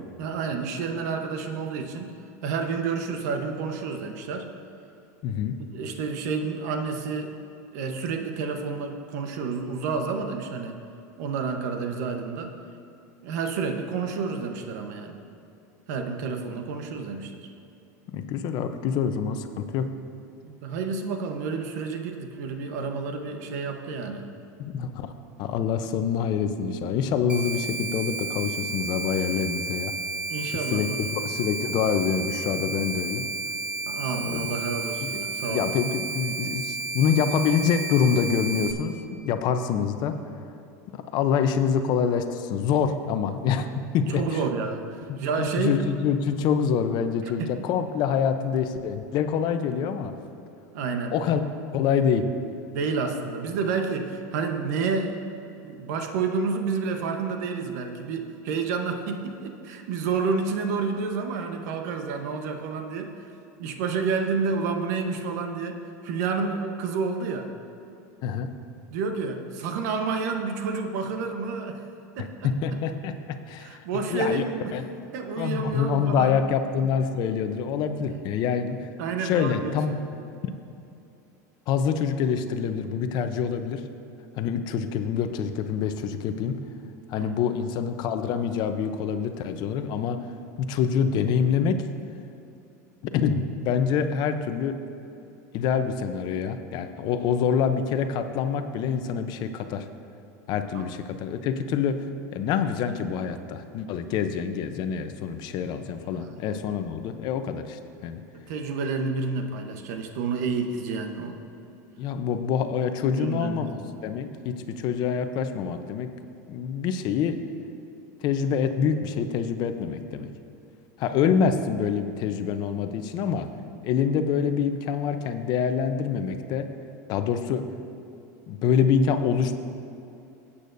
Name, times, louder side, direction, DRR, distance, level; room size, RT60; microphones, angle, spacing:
voice 1, 0.2-2.1 2.4-4.5 5.7-7.3 7.7-10.8 11.2-12.5 13.2-15.2 15.9-17.5 20.4-24.2 29.3-29.4 30.3-31.1 33.9-35.7 44.1-45.9 47.4-47.5 50.7-51.2 52.7-55.2 55.6-63.1 63.6-65.8 66.0-67.5 68.9-71.8 72.2-72.8 73.6-74.7 75.1-76.3 79.0-80.1 87.2-87.3 100.7-100.8 106.2-106.8 108.3-111.4 113.1-113.7, right 4 dB, 75° right, 5 dB, 1.0 m, -30 dB
voice 2, 5.2-5.6 18.1-19.9 24.6-25.1 25.4-29.9 30.7-33.2 34.2-34.5 35.0-35.2 35.5-38.9 39.2-40.2 40.9-43.7 43.9-44.4 45.1-50.1 51.1-51.4 51.7-52.3 68.2-68.5 72.4-73.8 74.1-74.4 74.7-74.8 75.4-78.8 79.2-80.0 81.7-83.8 84.4-86.6 87.1-90.2 90.6-91.8 93.1-94.8 95.5-99.9 100.5-102.0 102.3-108.2 112.0-116.1 116.5-117.4 118.2-120.3 121.0-123.5 123.8-126.7 127.1-127.7 128.5-129.6, left 7 dB, 50° left, 9 dB, 0.7 m, -26 dB
sound 1, 27.3-38.7, right 3 dB, 10° right, 0.8 m, -32 dB
16.5 x 8.5 x 2.7 m, 2.8 s
supercardioid pair, 115°, 9 cm